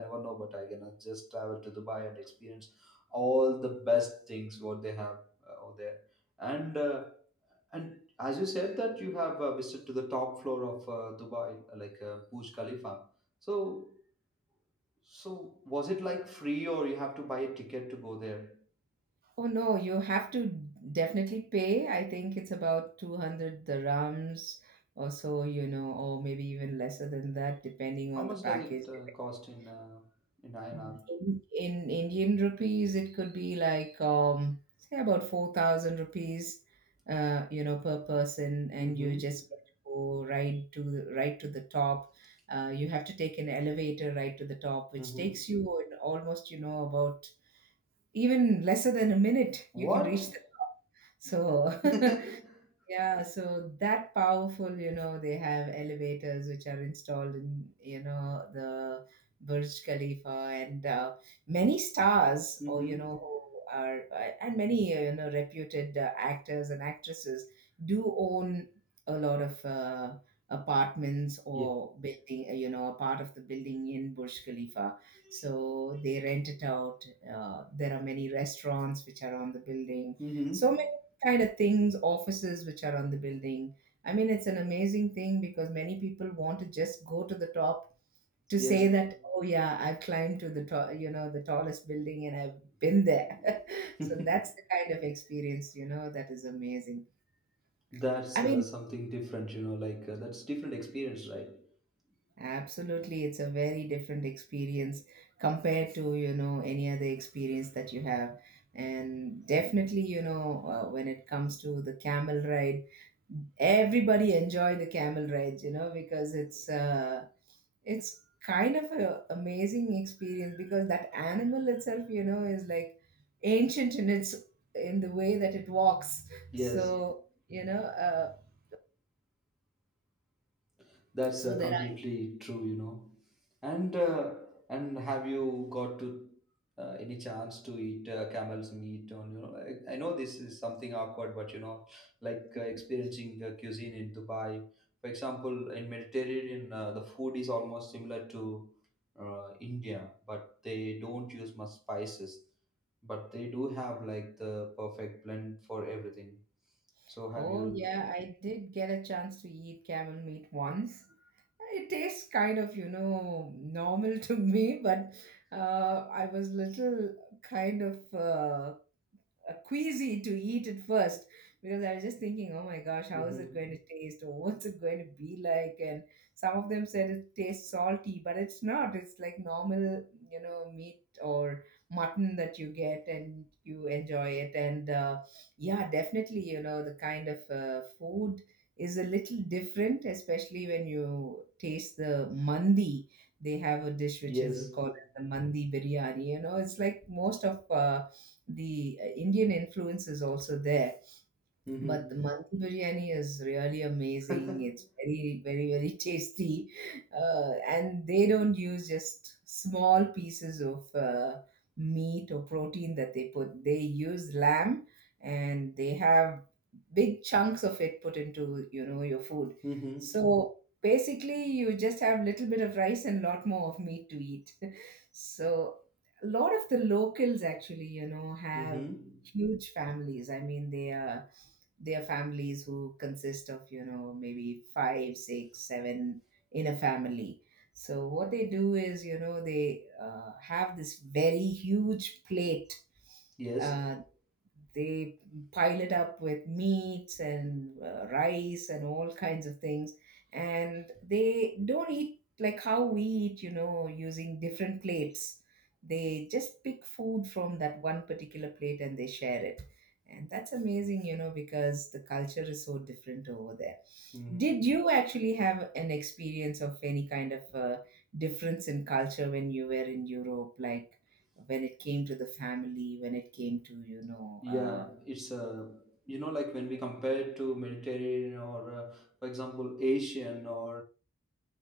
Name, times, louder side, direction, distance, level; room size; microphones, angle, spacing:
voice 1, 0.0-6.0 6.4-7.2 7.7-13.1 13.5-14.0 15.1-18.6 28.2-30.1 30.4-31.1 38.8-39.4 45.0-45.4 49.7-50.3 51.8-52.3 62.6-63.1 71.5-71.7 75.3-75.4 80.2-80.7 88.6-88.9 94.0-94.3 97.9-101.7 120.5-120.6 126.5-127.0 130.8-133.2 133.6-136.4 136.8-144.7 145.0-148.7 149.2-152.4 153.0-156.3 157.1-157.9 173.1-173.6 194.3-194.8 201.7-202.1 204.3-204.7 219.6-220.2 228.5-229.2 243.4-244.0 264.1-264.5 274.4-280.8, equal, ahead, 2.4 m, -37 dB
voice 2, 19.4-28.9 30.7-34.6 34.9-36.6 37.1-39.4 39.9-47.3 48.1-50.3 50.6-52.3 52.9-59.0 59.4-67.4 67.8-68.7 69.1-70.2 70.5-80.2 80.5-83.7 84.0-87.9 88.5-97.0 98.4-98.6 102.4-117.3 117.9-118.1 118.4-122.9 123.4-124.4 124.7-126.5 126.7-127.2 127.5-128.4 131.5-131.9 157.4-161.0 161.6-168.8 169.4-176.0 176.4-181.6 181.9-188.4 188.8-201.2 201.8-204.7 205.0-211.4 211.8-214.8 215.2-216.4 216.9-219.6 220.0-220.5 220.8-225.8 226.2-228.9 229.3-231.5 231.8-236.2 236.5-237.4 237.8-243.3 243.6-244.0 244.7-255.3 255.8-259.6 260.1-270.9 271.5-274.8, right 4 dB, 45° right, 0.5 m, -32 dB
6.6 x 5.5 x 3.6 m
head